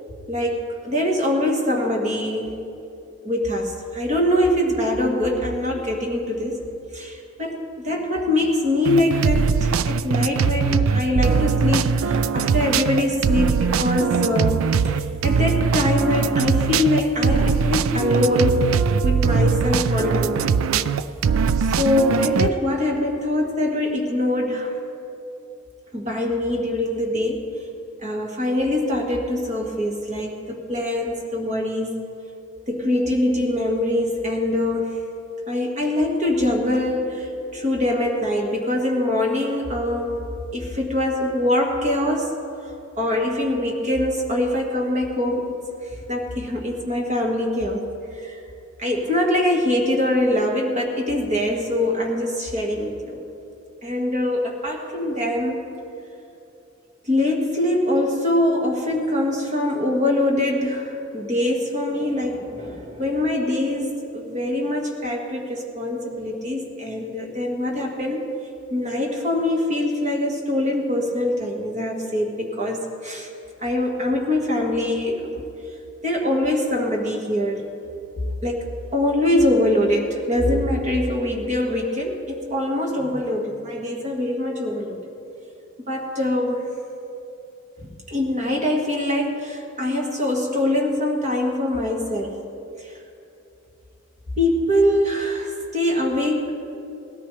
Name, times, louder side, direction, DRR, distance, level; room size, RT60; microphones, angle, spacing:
voice 1, 0.3-2.6 3.2-6.6 6.9-18.7 19.0-20.6 21.6-24.7 25.9-27.4 28.0-32.0 32.7-35.0 35.5-40.1 40.5-42.4 42.6-45.6 46.1-47.9 48.1-48.4 48.8-53.2 53.8-55.7 57.0-68.3 68.7-73.3 73.6-75.4 76.0-77.7 78.4-78.7 78.9-85.0 85.8-86.7 87.8-92.4 94.4-96.5, left 1 dB, 35° right, 0 dB, 1.8 m, -23 dB
sound 1, 8.9-22.5, right 6 dB, 90° right, 0.4 m, -21 dB
19.0 x 13.5 x 3.3 m, 2.8 s
head